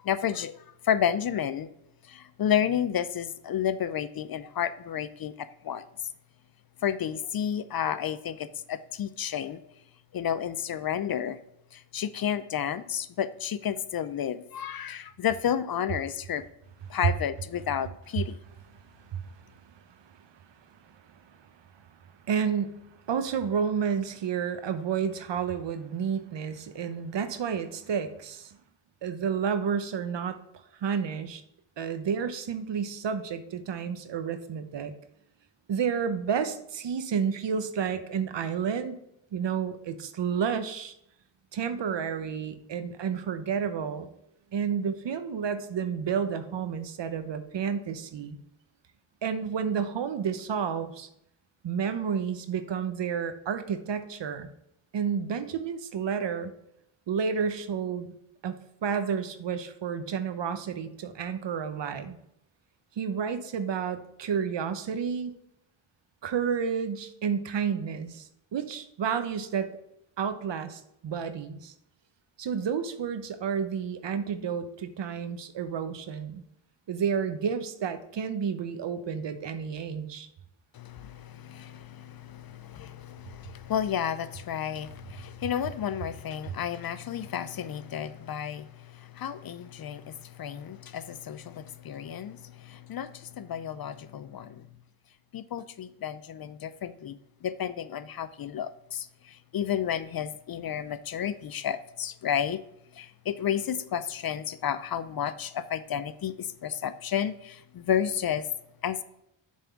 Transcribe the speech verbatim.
Now, for, J- for Benjamin, learning this is liberating and heartbreaking at once. For Daisy, uh, I think it's a teaching, you know, in surrender. She can't dance, but she can still live. The film honors her pivot without pity. And also, romance here avoids Hollywood neatness, and that's why it sticks. The lovers are not punished, uh, they're simply subject to time's arithmetic. Their best season feels like an island. You know, it's lush, temporary, and unforgettable. And the film lets them build a home instead of a fantasy. And when the home dissolves, memories become their architecture. And Benjamin's letter later showed a father's wish for generosity to anchor a life. He writes about curiosity, courage, and kindness, which values that outlast bodies. So those words are the antidote to time's erosion. They are gifts that can be reopened at any age. Well, yeah, that's right. You know what? One more thing. I am actually fascinated by how aging is framed as a social experience, not just a biological one. People treat Benjamin differently depending on how he looks, even when his inner maturity shifts, right? It raises questions about how much of identity is perception versus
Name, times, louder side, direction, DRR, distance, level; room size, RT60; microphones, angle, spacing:
voice 1, 0.0-1.7 2.1-5.9 6.8-9.6 10.1-11.4 11.7-16.4 16.9-18.4 80.7-94.7 95.3-102.6 103.0-108.5 108.8-109.0, left 9 dB, 50° left, 14 dB, 0.5 m, -31 dB
voice 2, 18.7-19.3 20.9-21.2 22.3-28.6 29.0-30.4 30.7-31.4 31.8-34.9 35.7-39.0 39.3-40.9 41.5-44.1 44.5-48.4 49.2-51.1 51.6-54.5 54.9-56.5 57.1-58.1 58.4-58.6 58.8-62.2 63.0-65.3 66.2-69.7 70.2-71.7 72.4-76.4 76.9-80.3, right 7 dB, 60° right, 10 dB, 0.9 m, -30 dB
7.3 x 3.5 x 5.8 m, 0.77 s
cardioid pair, 60°, 50 cm